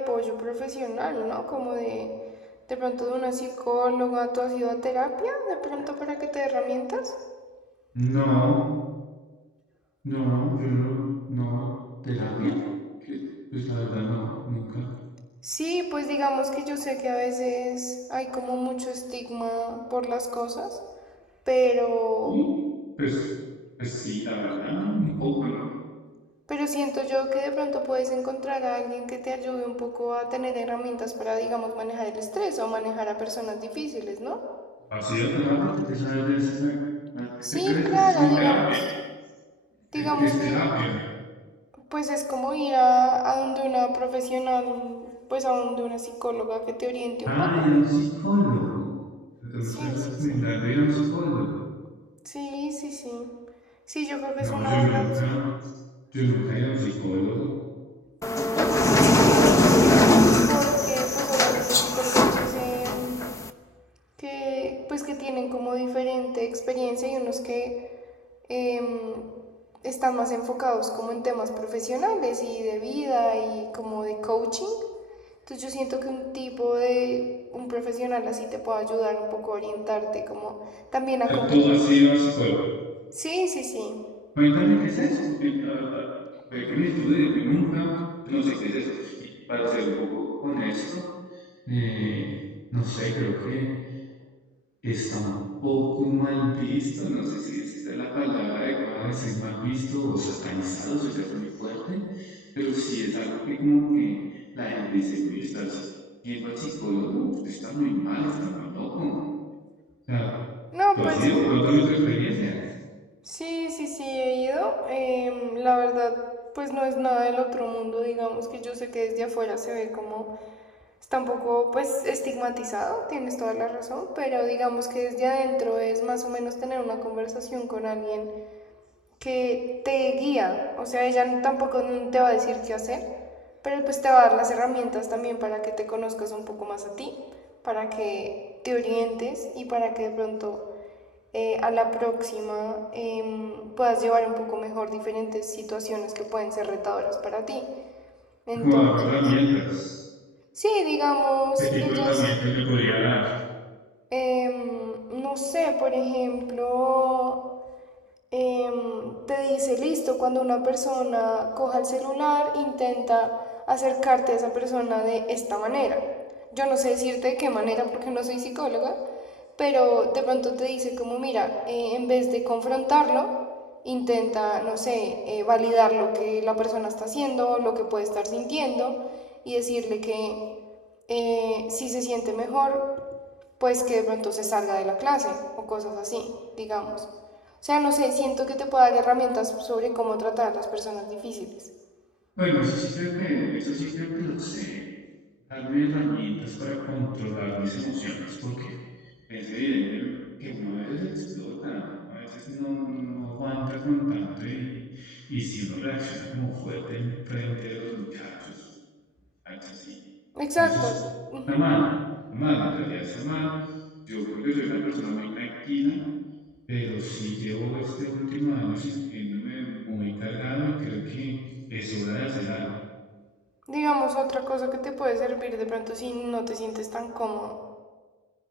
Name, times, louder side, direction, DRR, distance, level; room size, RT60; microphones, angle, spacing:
voice 1, 0.0-2.1 2.7-7.1 15.4-20.7 21.5-22.3 26.5-34.4 37.4-38.7 39.9-40.6 41.9-47.7 49.8-50.0 52.2-53.3 53.9-55.5 58.5-60.1 60.5-63.2 64.2-67.7 68.5-69.3 69.8-74.8 75.5-77.2 77.5-81.6 83.2-84.0 110.7-111.2 113.3-116.2 116.5-120.2 121.1-128.3 129.2-129.6 129.8-133.0 133.6-137.1 137.6-138.3 138.6-140.6 141.3-147.6 148.5-148.9 150.6-152.2 154.1-157.4 158.3-163.3 163.7-166.0 166.5-169.0 169.6-173.3 173.8-178.9 179.4-180.4 181.1-182.8 183.6-186.3 186.6-187.0 187.6-191.5 210.3-211.0 211.3-211.5 223.7-227.6, equal, 5° right, 1 dB, 3.2 m, -26 dB
voice 2, 7.9-8.6 10.0-11.7 12.0-12.6 13.1-13.2 13.5-14.9 22.2-22.5 23.0-23.2 23.8-25.7 34.9-36.8 37.1-38.9 39.9-41.0 47.3-48.9 49.4-51.6 54.4-55.4 56.1-57.5 81.3-82.6 84.4-86.0 86.5-87.9 88.2-92.4 92.7-94.0 94.8-105.8 106.2-109.2 110.1-110.3 110.9-112.6 148.6-150.0 151.6-153.3 192.4-194.8 195.5-198.7 199.3-200.1 200.4-208.6 209.5-210.0 210.6-210.9 211.5-211.9 212.3-213.8 214.1-216.0 216.7-221.4 221.7-222.8, equal, 45° left, -4 dB, 7.3 m, -26 dB
sound 1, 58.2-63.5, left 1 dB, 15° left, 1.0 m, -21 dB
27.0 x 17.5 x 8.8 m, 1.3 s
head